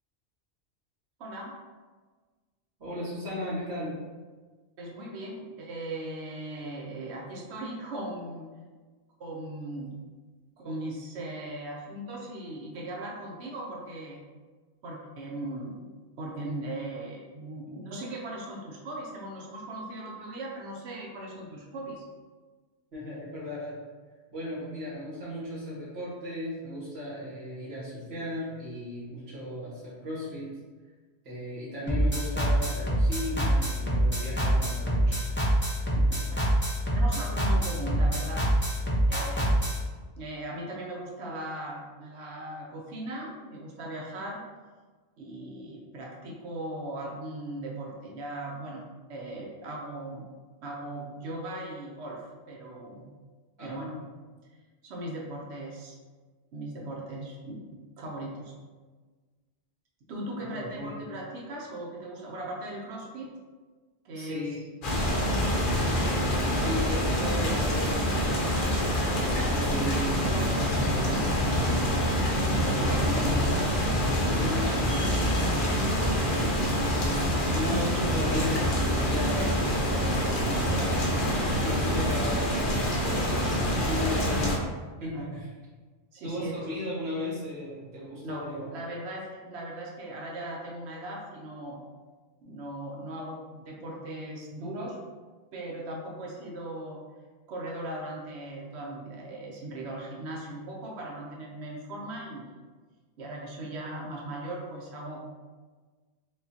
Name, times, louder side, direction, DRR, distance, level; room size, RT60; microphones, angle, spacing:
voice 1, 1.2-1.5 4.8-8.5 9.2-9.9 10.6-14.2 14.8-15.9 16.2-22.0 36.9-38.5 39.1-39.7 40.2-44.4 45.2-50.3 50.6-53.1 53.6-53.9 54.8-55.9 56.5-57.6 58.0-58.5 60.1-63.3 64.0-64.6 76.4-76.5 85.1-85.2 86.1-86.5 88.2-88.4 88.7-91.8 92.4-95.0 95.5-97.0 97.5-102.5 103.2-105.2, right 1 dB, 90° right, -2 dB, 1.0 m, -38 dB
voice 2, 2.8-3.9 22.9-23.8 24.3-30.5 31.2-35.3 35.9-36.2 53.6-54.0 60.4-61.0 64.2-64.6 66.0-73.8 74.3-75.4 76.0-82.7 83.1-84.7 85.0-85.5 86.2-88.8, left 1 dB, 75° right, -9 dB, 1.7 m, -36 dB
sound 1, 31.9-39.8, equal, 15° left, 0.6 m, -26 dB
sound 2, 64.8-84.6, equal, 55° left, 0.8 m, -26 dB
5.1 x 2.3 x 2.7 m, 1.4 s
omnidirectional pair, 1.1 m